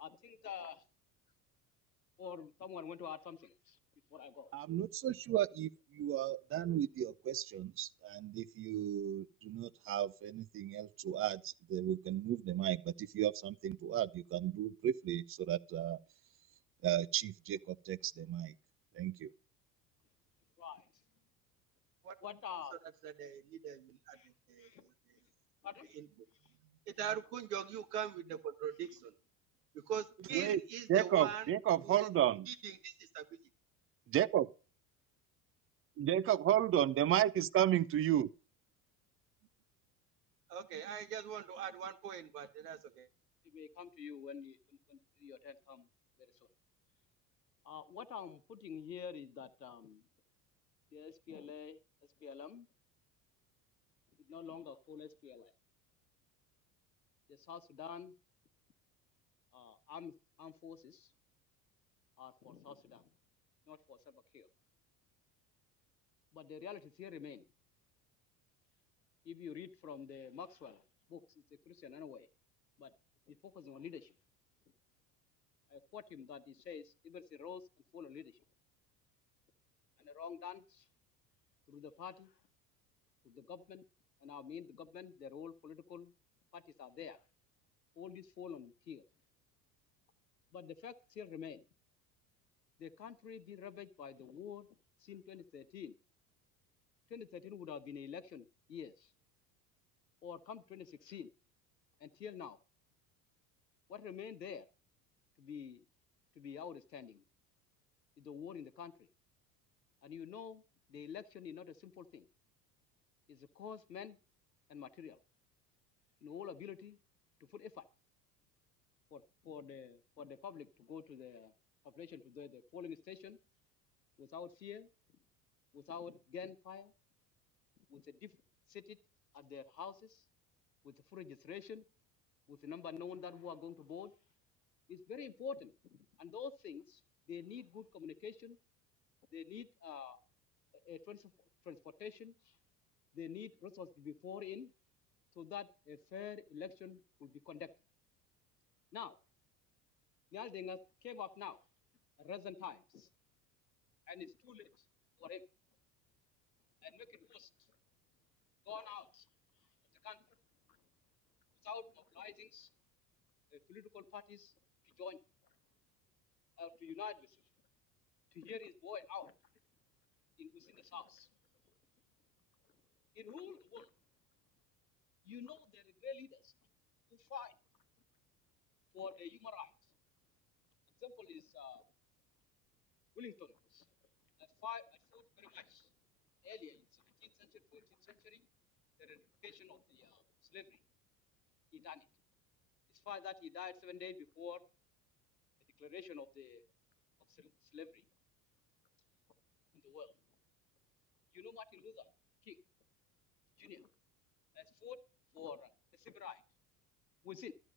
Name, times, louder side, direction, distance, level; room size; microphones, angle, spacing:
voice 1, 0.0-0.8 2.2-3.8 4.1-4.5 20.6-20.9 22.2-22.7 24.1-24.3 24.6-24.8 25.6-26.0 43.4-44.6 44.9-45.9 46.2-46.3 47.6-50.0 50.9-51.8 52.2-52.7 54.3-55.5 57.3-58.1 59.5-61.1 62.2-63.0 63.7-64.5 66.3-67.4 69.2-70.8 71.1-71.2 71.7-72.3 72.8-72.9 73.3-74.1 75.7-77.6 77.9-78.4 80.0-80.8 81.7-82.3 83.2-83.8 84.2-86.1 86.5-87.2 88.0-89.0 90.5-91.6 92.8-94.7 95.0-95.9 97.1-99.1 100.2-101.3 102.0-102.6 103.9-104.7 105.4-105.8 106.4-107.2 108.2-109.1 110.0-110.6 110.9-112.3 113.3-114.2 114.7-115.2 116.2-117.0 117.4-117.8 119.1-121.5 121.8-123.4 124.2-124.9 125.7-126.9 127.9-128.3 128.7-129.0 129.3-130.2 130.8-131.8 132.5-134.1 134.9-137.0 137.3-138.6 139.3-140.2 140.9-141.3 141.6-142.3 143.1-144.7 145.4-147.7 148.9-149.2 150.3-151.6 152.2-153.1 154.1-154.7 155.2-155.4 156.8-157.5 158.7-159.3 160.0-160.2 161.6-162.7 163.5-164.5 165.0-165.2 166.6-167.4 168.3-169.3 170.4-171.3 173.2-173.9 175.2-176.5 177.2-177.5 178.9-179.7 181.0-181.8 183.2-183.8 184.6-184.8 185.1-185.9 186.4-186.8 187.2-188.4 189.0-190.2 190.5-190.8 191.7-192.0 193.1-194.6 195.8-196.6 197.4-198.0 199.8-200.1 201.3-202.0 202.5-202.6 203.6-203.9 204.5-205.0 205.3-205.7 206.0-206.4 207.2-207.5, left 7 dB, 85° left, 1.1 m, -48 dB
voice 2, 4.5-16.0 16.8-18.5 19.0-19.3 30.3-30.6 30.9-32.5 34.1-34.5 36.0-38.3, right 11 dB, 25° right, 0.6 m, -33 dB
voice 3, 23.0-24.7 25.9-26.1 26.9-29.1 29.7-31.5 31.8-32.1 32.5-33.2 40.5-43.1, right 8 dB, 70° right, 1.5 m, -42 dB
13.0 x 7.4 x 5.3 m
figure-of-eight pair, 65°, 49 cm